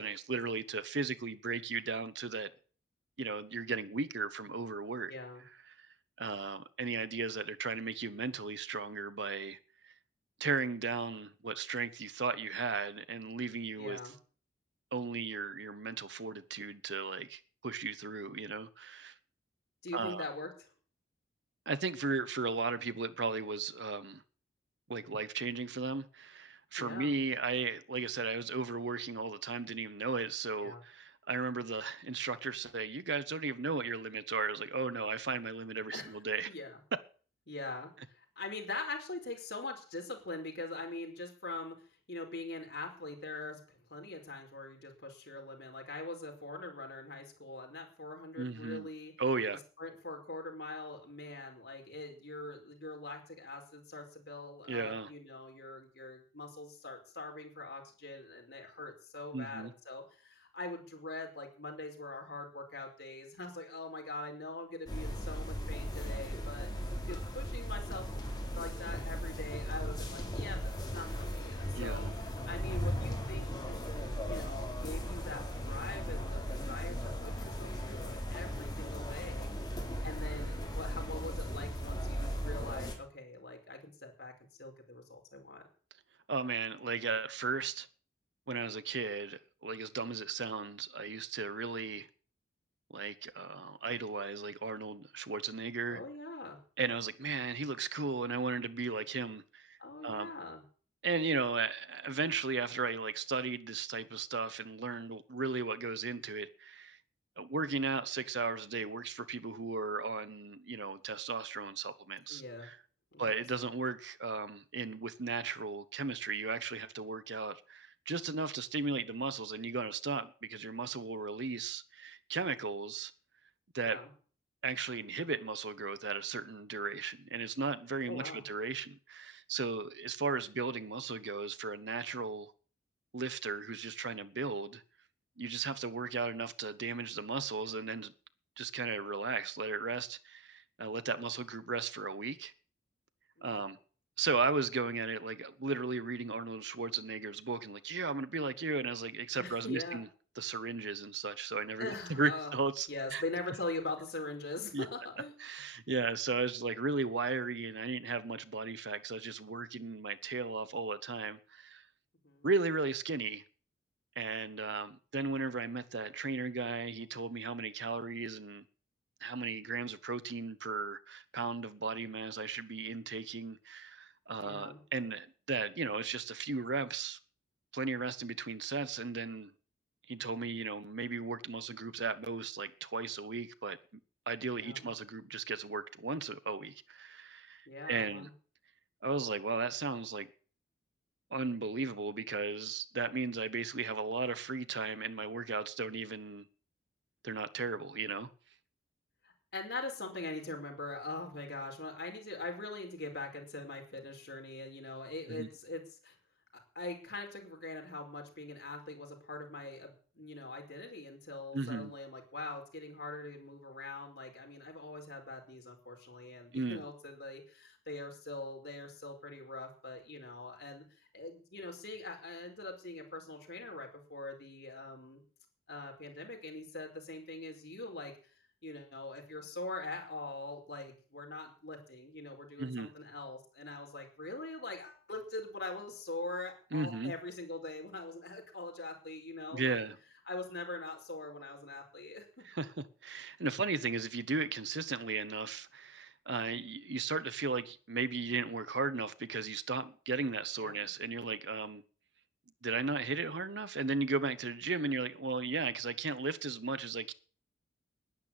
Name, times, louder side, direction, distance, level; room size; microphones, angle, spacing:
voice 1, 0.0-2.5 3.2-5.1 5.7-5.9 6.2-9.6 10.4-14.0 14.9-19.1 19.9-20.2 21.7-24.2 24.9-36.5 48.4-48.9 49.2-49.6 54.7-55.1 59.3-59.7 71.7-72.1 86.3-87.9 88.5-92.1 92.9-96.0 96.8-99.8 100.0-100.3 101.0-107.0 107.4-112.8 113.2-123.1 123.7-124.0 124.6-132.5 133.1-134.8 135.4-138.1 138.6-142.5 143.4-143.8 144.2-150.1 150.4-153.2 154.7-154.9 155.4-161.8 162.4-163.4 164.1-168.6 169.2-177.2 177.7-179.5 180.1-183.8 184.3-188.3 189.0-190.3 191.3-196.5 197.2-198.3 205.3-205.5 211.5-211.9 216.5-216.9 232.6-232.9 236.7-237.1 239.5-240.0 242.4-251.8 252.6-257.1, right 4 dB, 90° right, 1.1 m, -36 dB
voice 2, 5.1-5.4 13.8-14.1 19.8-20.7 26.8-27.2 30.6-30.8 35.9-36.1 36.5-36.8 37.5-41.8 42.1-49.1 49.8-66.7 67.0-68.2 68.5-72.1 72.5-73.8 74.2-79.5 80.0-84.3 84.6-85.7 95.9-96.6 99.8-100.6 112.3-112.7 113.1-113.7 123.8-124.1 128.1-128.4 141.1-141.2 143.4-143.7 149.4-150.0 151.8-152.5 152.9-155.3 162.2-162.5 174.4-174.8 184.6-184.9 187.7-188.3 199.2-206.1 206.7-225.2 225.7-228.1 228.6-239.8 240.3-242.4 250.6-250.9, left 2 dB, 70° left, 4.9 m, -43 dB
sound 1, 64.9-82.9, equal, 25° left, 3.6 m, -37 dB
11.5 x 10.5 x 8.9 m
head